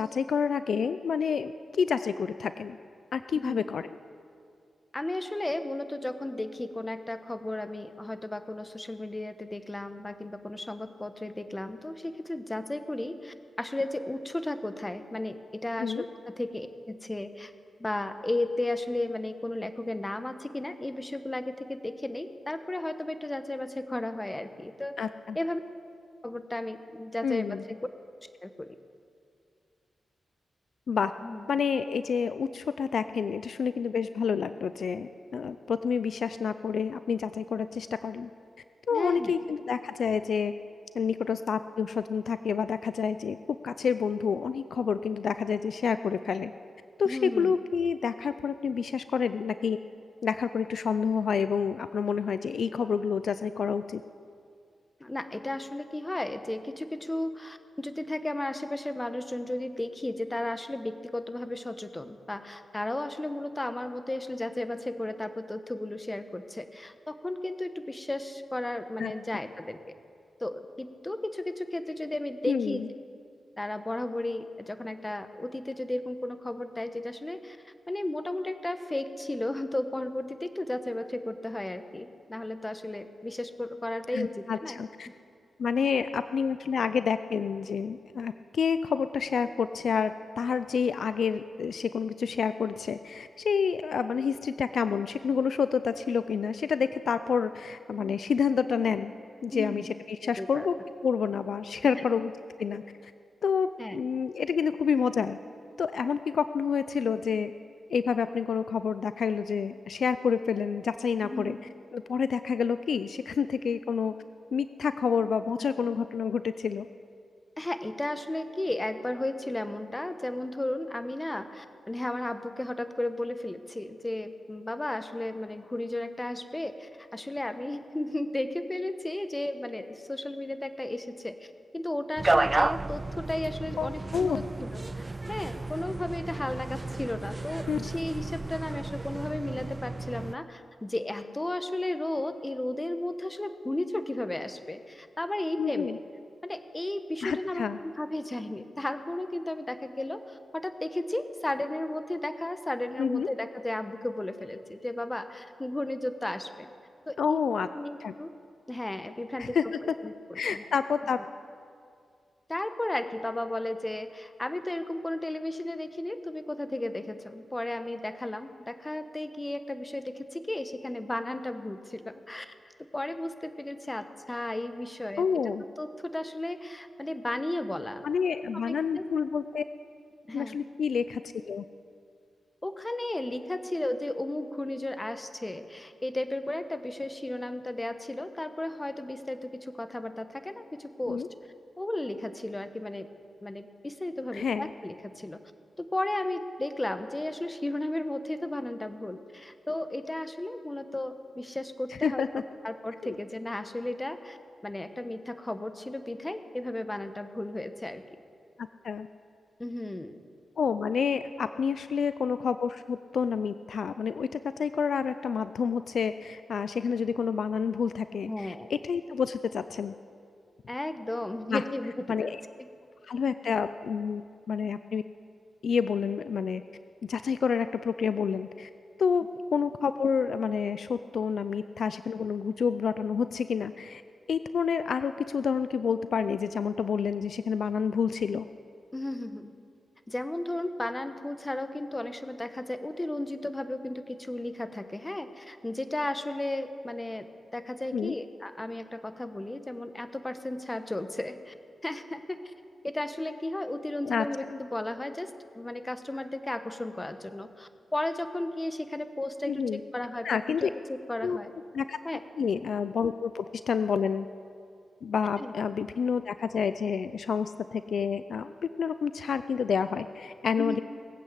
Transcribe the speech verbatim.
যাচাই করার আগে মানে কি যাচাই করে থাকেন? আর কিভাবে করেন? আমি আসলে মূলত যখন দেখি কোনো একটা খবর আমি হয়তোবা কোনো সোশ্যাল মিডিয়াতে দেখলাম বা কিংবা কোনো সংবাদপত্রে দেখলাম, তো সেক্ষেত্রে যাচাই করি আসলে যে উৎসটা কোথায়? মানে এটা হুম। আসলে কোথা থেকে এসেছে বা এতে আসলে মানে কোনো লেখকের নাম আছে কিনা এই বিষয়গুলো আগে থেকে দেখে নেই। তারপরে হয়তোবা একটু যাচাই বাছাই করা হয় আরকি। তো আচ্ছা। এভাবে খবরটা আমি যাচাই হুম। বাছাই করে শেয়ার করি। বাহ! মানে এই যে উৎসটা দেখেন এটা শুনে কিন্তু বেশ ভালো লাগলো যে আ প্রথম এ বিশ্বাস না করে আপনি যাচাই করার চেষ্টা করেন। তো হ্যাঁ, হ্যাঁ। অনেকেই কিন্তু দেখা যায় যে নিকটস্থ আত্মীয়স্বজন থাকে বা দেখা যায় যে খুব কাছের বন্ধু অনেক খবর কিন্তু দেখা যায় যে শেয়ার করে ফেলে। তো হুম, হুম। সেগুলো কি দেখার পর আপনি বিশ্বাস করেন? নাকি দেখার পর একটু সন্দেহ হয় এবং আপনার মনে হয় যে এই খবরগুলো যাচাই করা উচিত? না, এটা আসলে কি হয় যে কিছু, কিছু যদি থাকে আমার আশেপাশের মানুষজন যদি দেখি যে তারা আসলে ব্যক্তিগতভাবে সচেতন বা তারাও আসলে মূলত আমার মতোই আসলে যাচাই বাছাই করে তারপর তথ্যগুলো শেয়ার করছে। তখন কিন্তু একটু বিশ্বাস করার মানে আচ্ছা। যায় তাদেরকে। তো কিন্তু কিছু, কিছু ক্ষেত্রে যদি আমি হুম, দেখি যে তারা বরাবরই যখন একটা অতীতে যদি এরকম কোনো খবর দেয় যেটা আসলে মানে মোটামুটি একটা ফেক ছিল তো পরবর্তীতে একটু যাচাই বাছাই করতে হয় আরকি। না হলে তো আসলে বিশ্বাস কর করাটাই উচিত, তাই না? আচ্ছা। মানে আপনি আসলে আগে দেখেন যে আ কে খবরটা শেয়ার করছে আর তার যেই আগের এ সে কোনো কিছু শেয়ার করেছে, সেই আ মানে হিস্ট্রিটা কেমন? সেখানে কোনো সত্যতা ছিল কিনা? সেটা দেখে তারপর আ মানে সিদ্ধান্তটা নেন যে হুম, আমি সেটা বিশ্বাস বুঝতেই করব কি পারলাম। করব না বা শেয়ার করা উচিত কিনা। তো হ্যাঁ। উম এটা কিন্তু খুবই মজার। তো এমন কি কখনো হয়েছিল যে এইভাবে আপনি কোনো খবর দেখা গেল যে শেয়ার করে ফেললেন যাচাই না হুম। করে। কিন্তু পরে দেখা গেল কি সেখান থেকে কোনো মিথ্যা খবর বা মজার কোনো ঘটনা ঘটেছিল? হ্যাঁ, এটা আসলে কি একবার হয়েছিল এমনটা। যেমন ধরুন আমি না মানে আমার আব্বুকে হঠাৎ করে বলে ফেলেছি যে, উম "বাবা আসলে মানে ঘূর্ণিঝড় একটা আসবে। আসলে আমি দেখে ফেলেছি যে মানে সোশ্যাল মিডিয়াতে একটা এসেছে। কিন্তু ওটা আসলে Going যে up. তথ্যটাই আসলে অনেক ও! সুন্দর ছিল। হ্যাঁ? কোনোভাবে এটা হালনাগাদ ছিল না। তো হুম, সেই হিসাবটা না আমি আসলে কোনোভাবেই মিলাতে পারছিলাম না। যে এত আসলে রোদ, এই রোদের মধ্যে আসলে ঘূর্ণিঝড় কিভাবে আসবে? তা আবার এই হুম, টাইমে। মানে এই বিষয়টা না আমার আচ্ছা। কোনভাবেই যায়নি। তারপরেও কিন্তু আমি দেখা গেল হঠাৎ দেখেছি সাডেন এর মধ্যে দেখা সাডেন এর হুম, হুম। মধ্যে দেখা যায় আব্বুকে বলে ফেলেছি যে, "বাবা ঘূর্ণিঝড় তো আসবে।" তো ও এই আমি আচ্ছা। একটু হ্যাঁ, বিভ্রান্তিকর পরিস্থিতিতে পড়েছিলাম। তারপর, জি। তারপর? তারপর আর কি বাবা বলে যে, "আমি তো এরকম কোনো টেলিভিশনে দেখিনি। তুমি কোথা থেকে দেখেছ?" পরে আমি দেখালাম। দেখাতে গিয়ে একটা বিষয় দেখেছি কি সেখানে বানানটা ভুল ছিল। তো পরে বুঝতে পেরেছি আচ্ছা এই বিষয়। এটা তো ও! তথ্যটা আসলে মানে বানিয়ে বলা। মানে আমি বানান জাস্ট ভুল বলতে ওখানে হ্যাঁ। আসলে কি লেখা ছিল? ওখানে লিখা ছিল যে অমুক ঘূর্ণিঝড় আসছে। এই টাইপের করে একটা বিষয়ের শিরোনামটা দেয়া ছিল। তারপরে হয়তো বিস্তারিত কিছু কথাবার্তা থাকে না? কিছু হুম, পোস্ট। ওগুলো লেখা ছিল আরকি মানে মানে বিস্তারিতভাবে হ্যাঁ। ব্যাখ্যা লেখা ছিল। তো পরে আমি দেখলাম যে আসলে শিরোনামের মধ্যেই তো বানানটা ভুল। তো এটা আসলে মূলত বিশ্বাস করতে হয় তখন তারপর থেকে যে না আসলে এটা মানে একটা মিথ্যা খবর ছিল বিধায় এভাবে বানানটা ভুল হয়েছে আরকি। আচ্ছা। হুম। ও মানে আপনি আসলে কোনো খবর সত্য না মিথ্যা মানে ওইটা যাচাই করার আরো একটা মাধ্যম হচ্ছে আ সেখানে যদি কোনো বানান ভুল থাকে, হ্যাঁ। এটাই তো বোঝাতে চাচ্ছেন? একদম বাহ! এটাই বোঝাতে মানে চাচ্ছি। ভালো একটা উম মানে আপনি ইয়ে বললেন মানে যাচাই করার একটা প্রক্রিয়া বললেন। তো জি। কোনো খবর মানে সত্য না মিথ্যা সেখানে কোনো গুজব রটানো হচ্ছে কিনা, এই ধরনের আরো কিছু উদাহরণ কি বলতে পারেন? এই যে যেমনটা বললেন যে সেখানে বানান ভুল ছিল? হুম, হুম, হুম। যেমন ধরুন বানান ভুল ছাড়াও কিন্তু অনেক সময় দেখা যায় অতিরঞ্জিতভাবেও কিন্তু কিছু লিখা থাকে, হ্যাঁ? যেটা আসলে মানে দেখা যায় কি হুম, আ আমি একটা কথা বলি যেমন এত পার্সেন্ট ছাড় চলছে। এটা আসলে কি হয় অতিরঞ্জিতভাবে আচ্ছা। কিন্তু বলা হয় জাস্ট মানে কাস্টমারদেরকে আকর্ষণ করার জন্য। পরে যখন গিয়ে সেখানে পোস্টটা হুম, একটু হুম। চেক করা হয় না বা কিন্তু ভিডিওটা চেক করা হয় দেখা যায় হ্যাঁ? কি আ বড়, বড় প্রতিষ্ঠান বলেন বা হ্যাঁ, আ বিভিন্ন দেখা যায় যে সংস্থা থেকে আ বিভিন্ন রকম ছাড় কিন্তু দেয়া হয়। হুম। অ্যানুয়ালি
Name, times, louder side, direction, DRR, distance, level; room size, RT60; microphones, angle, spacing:
voice 1, 0.0-2.8 3.1-3.9 15.8-16.0 25.0-25.4 27.2-27.6 30.9-31.1 31.5-38.3 38.9-40.5 40.9-43.4 43.6-46.5 47.0-49.8 50.2-54.0 69.0-69.1 72.5-72.9 84.1-85.1 85.6-99.1 99.4-99.8 100.1-100.8 101.0-102.3 102.6-103.1 103.4-105.4 105.8-107.5 107.9-111.6 111.9-114.1 114.5-116.9 133.8-134.4 137.7-137.8 145.6-146.0 147.2-147.8 153.0-153.3 157.2-157.7 158.0-158.1 159.4-159.6 160.3-161.2 175.2-175.6 178.0-179.6 180.3-181.6 191.1-191.3 194.3-194.7 202.0-202.3 203.0-203.2 208.6-209.1 210.6-219.9 221.5-221.6 222.1-222.4 223.1-224.2 224.5-225.0 225.6-226.6 227.0-228.7 229.0-229.3 229.5-234.0 234.3-238.5 247.9-248.1 254.1-254.3 259.4-259.8 260.2-260.7 261.2-261.4 261.7-262.0 262.4-264.3 265.0-268.5 268.8-270.8, left 6 dB, 75° left, 12 dB, 0.4 m, -29 dB
voice 2, 4.9-17.5 17.8-25.0 25.3-25.6 26.2-27.8 28.4-28.7 31.2-31.5 38.9-39.3 47.0-47.5 55.0-69.8 70.4-72.8 73.6-84.8 99.5-99.9 100.3-100.7 102.7-102.8 103.8-104.0 111.3-111.6 117.6-146.0 146.4-156.7 157.1-157.4 157.7-158.3 158.7-159.6 160.0-160.6 162.5-172.5 172.9-175.5 175.8-178.0 178.5-179.0 180.3-180.6 182.6-191.2 191.8-193.1 193.4-195.4 195.8-204.4 204.6-208.0 209.6-210.2 218.3-218.7 220.7-222.3 238.9-239.5 240.1-247.3 247.5-251.5 251.8-252.5 252.8-261.5 262.0-262.2 265.4-265.5 270.6-270.8, left 1 dB, 20° left, 9 dB, 1.1 m, -34 dB
sound 1, 132.2-140.4, right 2 dB, 25° right, 0.3 m, -32 dB
19.0 x 8.4 x 7.4 m, 2.3 s
cardioid pair, 65°, 0 cm